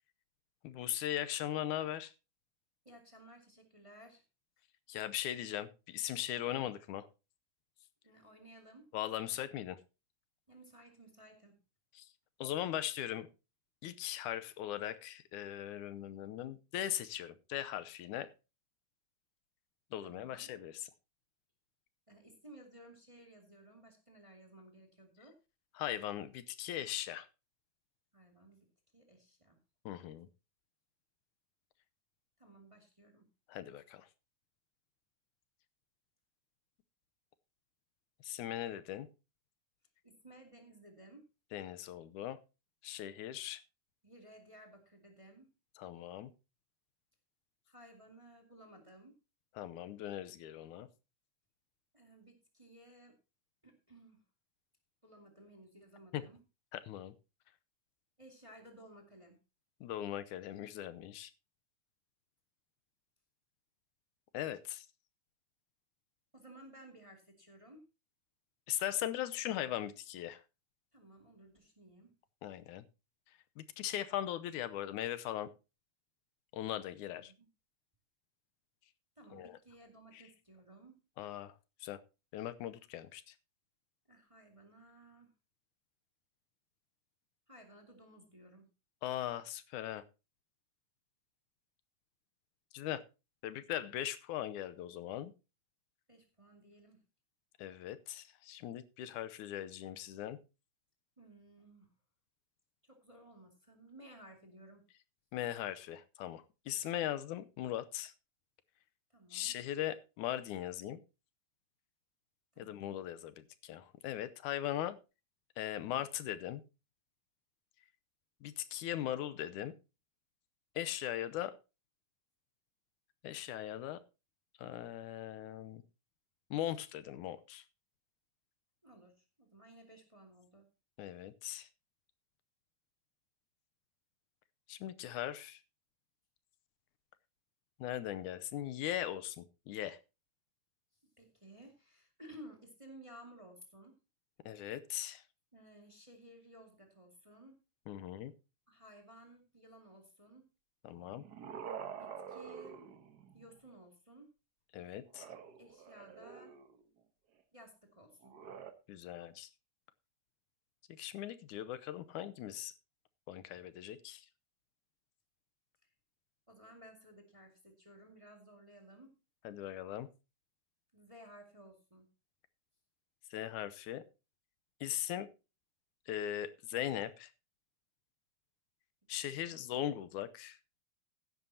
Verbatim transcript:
Buse iyi akşamlar, ne haber? İyi akşamlar, teşekkürler. Ya bir şey diyeceğim. Bir isim şehir oynamadık mı? Yine oynayalım. Vallahi müsait miydin? Ya müsaitim, müsaitim. O zaman başlıyorum. İlk harf olarak eee, D seçiyorum. D harfiyle doldurmaya Tamam. başlayabilirsin. Ee, isim yazıyorum, şehir yazıyorum. Başka neler yazmam gerekiyordu? Hayvan, bitki, eşya. Hayvan, bitki, eşya. Hı hı. Tamam, başlıyorum. Hadi bakalım. İsime ne dedin? İsme Deniz dedim. Deniz oldu. Şehir. Hire, Diyarbakır dedim. Tamam. Hayvanı bulamadım. Tamam, döneriz geri ona. Ee, bitkiyi bulamadım, henüz yazamadım. Tamam. Eşyayı da dolma kalem. Dolma kalem güzelmiş. Evet. O zaman ben bir harf seçiyorum. İstersen biraz düşün hayvan bitkiye. Tamam, olur, düşüneyim. Aynen. Bitki şey falan da olabilir ya bu arada, meyve falan. Onlar da Hı girer. hı. Tamam, Yani. bitkiye domates diyorum. Aa, güzel. Benim aklıma dut gelmişti. E, hayvana hayvana da domuz diyorum. Aa, süper ha. Güzel. Tebrikler. Beş puan geldi o zaman. Beş puan diyelim. Evet. Şimdi bir harf rica edeceğim sizden. Hmm, çok zor olmasın. M harfi diyorum. M harfi. Tamam. İsme yazdım Murat. Tamam. Şehire Mardin yazayım. Ya da Muğla da Tamam. yazabildik ya. Evet. Hayvana e, martı dedim. Bitkiye marul dedim. Eşyaya da eşyaya da eee, mont dedim. Mont. Olur. O zaman yine beş puan oldu. Evet. Şimdiki harf nereden gelsin? Y olsun. Y. Peki. İsim Yağmur olsun. Evet. Ee, şehir Yozgat olsun. Hı hı. Hayvan yılan olsun. Tamam. Bitki yosun olsun. Evet. Eşyada yastık olsun. Güzel. Çekişmeli gidiyor. Bakalım hangimiz puan kaybedecek? O zaman ben sıradaki harfi seçiyorum. Biraz zorlayalım. Hadi bakalım. Z harfi olsun. Z harfi. İsim eee, Zeynep. Şehir Zonguldak.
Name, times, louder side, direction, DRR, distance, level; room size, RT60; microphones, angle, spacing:
voice 1, 0.6-2.1 4.9-7.1 8.9-9.8 12.0-12.1 12.4-13.3 13.8-18.3 19.9-20.9 25.8-27.3 29.9-30.3 33.5-34.1 38.2-39.1 41.5-42.4 42.8-43.6 45.8-46.3 49.6-50.9 56.1-56.2 56.7-57.1 59.8-61.3 64.3-64.9 68.7-70.4 72.4-72.8 73.6-75.5 76.5-77.3 79.3-79.6 80.1-80.2 81.2-81.5 81.8-82.0 82.3-83.3 89.0-90.0 92.7-93.0 93.4-95.3 97.6-100.4 105.3-108.1 109.3-111.0 112.6-115.0 115.6-116.6 118.4-119.7 120.8-121.6 123.2-124.0 124.6-125.8 126.5-127.6 131.0-131.7 134.7-135.6 137.8-140.0 144.5-145.2 147.9-148.3 150.8-151.2 154.7-155.3 158.9-159.5 160.9-162.7 163.3-164.3 169.4-170.1 173.3-174.0 174.8-175.3 176.1-177.3 179.1-180.6, left 12 dB, 85° left, 13 dB, 2.2 m, -39 dB
voice 2, 2.8-4.2 8.0-8.9 10.5-11.6 20.0-20.5 22.1-25.4 28.1-28.7 28.9-29.6 32.4-33.3 40.0-41.2 44.0-45.5 47.7-49.2 51.9-53.2 53.6-54.2 55.0-56.4 58.2-59.4 66.3-67.8 70.9-72.2 77.1-77.5 79.2-81.0 84.1-85.3 87.5-88.7 96.1-97.0 101.2-101.9 102.8-104.8 109.1-109.5 112.5-113.0 128.8-130.7 141.2-144.0 145.5-147.6 148.7-150.5 151.9-152.8 153.3-154.3 155.6-156.6 157.5-158.4 165.8-165.9 166.5-169.1 170.9-172.1 179.2-179.6, right 1 dB, 10° right, 2 dB, 1.8 m, -57 dB
sound 1, 150.9-153.6 155.1-156.8 158.2-158.7, right 7 dB, 90° right, 0.9 m, -47 dB
15.0 x 11.0 x 2.8 m, 0.29 s
omnidirectional pair, 3.5 m